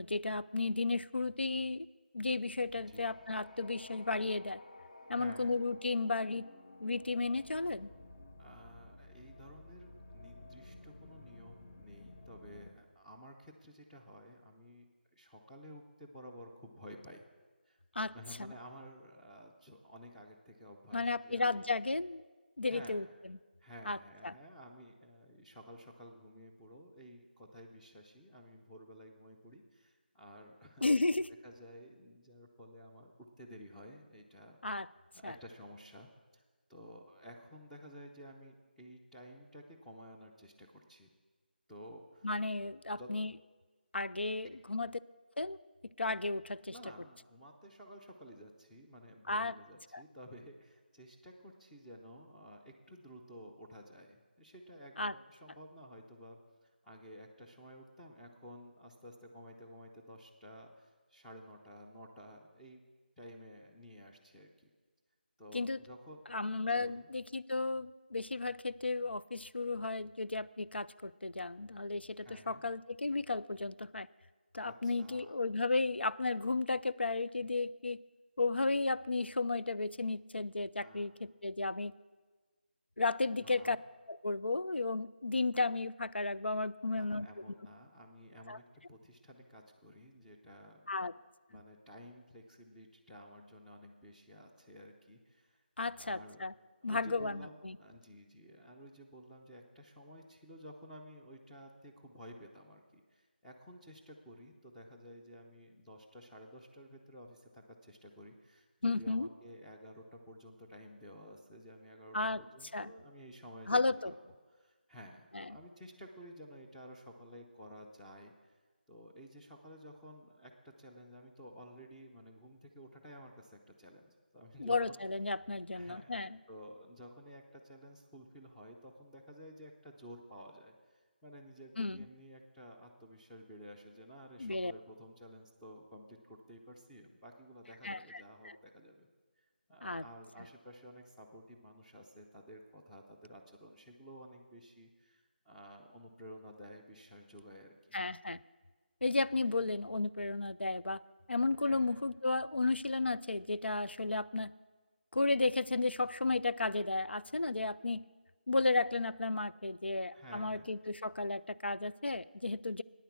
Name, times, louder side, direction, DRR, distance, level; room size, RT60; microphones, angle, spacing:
voice 1, 0.0-1.9 2.1-4.6 5.1-6.4 6.8-7.9 18.0-18.5 20.9-22.2 22.6-23.4 23.9-24.0 24.2-24.3 30.8-31.3 34.6-34.9 35.2-35.3 42.2-43.3 43.9-44.9 45.4-45.6 46.0-46.7 49.3-49.5 49.9-50.0 55.0-55.1 65.5-65.8 66.3-74.1 74.5-78.0 78.4-81.9 83.0-83.8 84.1-87.3 88.5-88.6 90.9-91.1 91.5-91.6 95.8-96.5 96.8-97.8 108.8-109.3 112.1-112.4 112.7-112.9 113.7-114.1 115.3-115.4 124.6-126.4 131.8-132.1 134.4-134.7 137.8-138.6 139.8-140.0 147.9-148.4 149.0-151.0 151.3-154.5 155.1-158.0 158.5-162.8, left 3 dB, 90° left, 16 dB, 0.4 m, -33 dB
sound 1, 2.7-12.7, left 2 dB, 45° left, 1.4 m, -54 dB
voice 2, 2.7-3.1 5.1-5.6 8.4-14.9 15.1-17.2 17.6-17.8 18.1-21.7 22.7-23.1 23.6-30.9 31.4-34.6 35.1-36.1 36.3-36.4 36.7-41.1 41.7-42.3 42.9-43.1 46.7-62.8 63.2-64.7 65.4-66.2 66.6-67.1 72.2-72.6 74.6-75.3 80.8-81.1 83.4-83.8 86.9-88.6 88.9-91.2 91.5-96.5 96.8-114.1 114.5-118.5 118.9-125.0 125.7-139.1 139.4-148.0 151.6-152.0 160.1-160.7, equal, 5° left, -4 dB, 0.5 m, -53 dB
10.0 x 9.4 x 7.0 m, 1.3 s
figure-of-eight pair, 160°, 6 cm